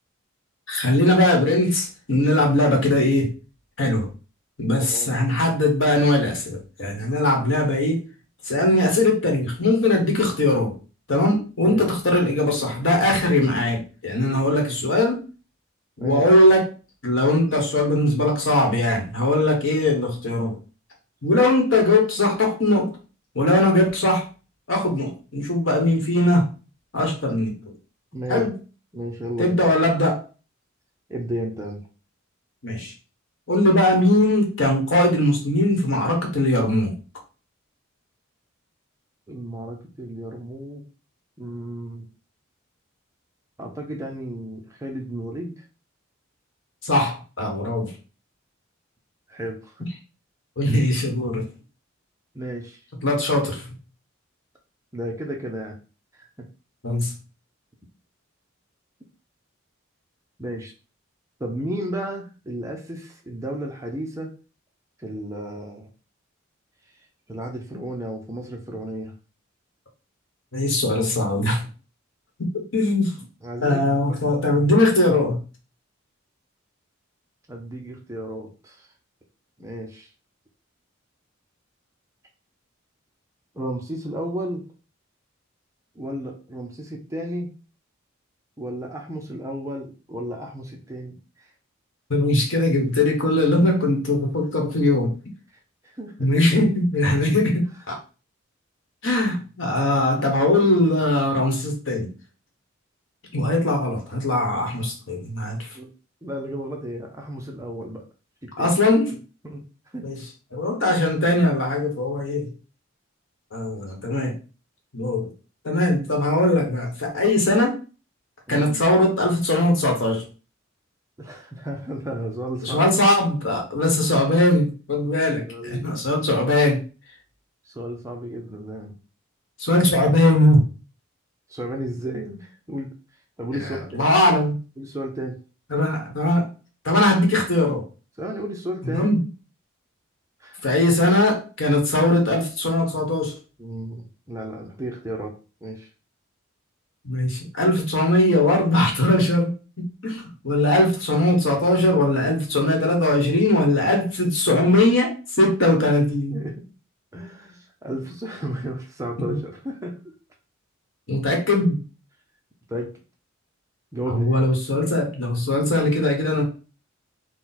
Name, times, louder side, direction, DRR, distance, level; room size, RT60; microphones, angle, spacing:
voice 1, 0.7-3.3 3.8-4.1 4.6-8.0 8.4-10.7 11.1-15.2 16.0-16.7 17.0-20.5 21.2-22.9 23.3-24.2 24.7-26.5 26.9-27.5 28.3-28.5 29.4-30.2 32.6-32.9 33.5-36.9 46.8-47.9 50.6-51.5 53.0-53.7 56.8-57.1 70.5-71.7 72.7-73.1 73.6-75.4 92.1-95.1 96.2-98.0 99.0-102.1 103.3-105.7 108.6-109.1 110.0-110.2 110.5-112.5 113.5-114.4 114.9-115.3 115.6-117.7 118.5-120.2 122.6-126.8 129.6-130.6 133.6-134.6 135.7-136.5 136.8-137.8 138.9-139.2 140.6-143.3 147.0-156.4 161.1-161.8 164.1-166.4, left 1 dB, 65° left, 2 dB, 1.2 m, -20 dB
voice 2, 4.8-5.1 11.6-11.8 14.1-14.8 16.0-16.3 28.1-28.4 28.9-29.7 31.1-31.8 39.3-40.8 41.4-42.1 43.6-45.6 49.3-49.9 50.7-50.8 52.3-52.8 54.9-55.8 56.2-56.3 60.4-60.7 61.4-64.3 65.0-65.9 67.3-69.1 73.4-74.2 77.5-78.9 79.6-80.1 83.5-84.6 85.9-87.5 88.6-91.2 95.8-96.4 105.7-105.9 106.2-108.0 108.6-108.7 109.4-109.6 109.9-110.1 116.6-116.7 118.5-118.8 121.2-122.9 125.4-125.9 127.7-129.0 131.5-132.9 133.4-134.1 134.8-135.4 138.2-139.1 140.4-140.6 143.6-145.3 145.6-145.9 156.3-156.6 157.1-160.0 162.7-162.9 163.9-164.3, right 1 dB, 15° right, 1 dB, 0.7 m, -33 dB
4.1 x 2.3 x 4.2 m, 0.33 s
head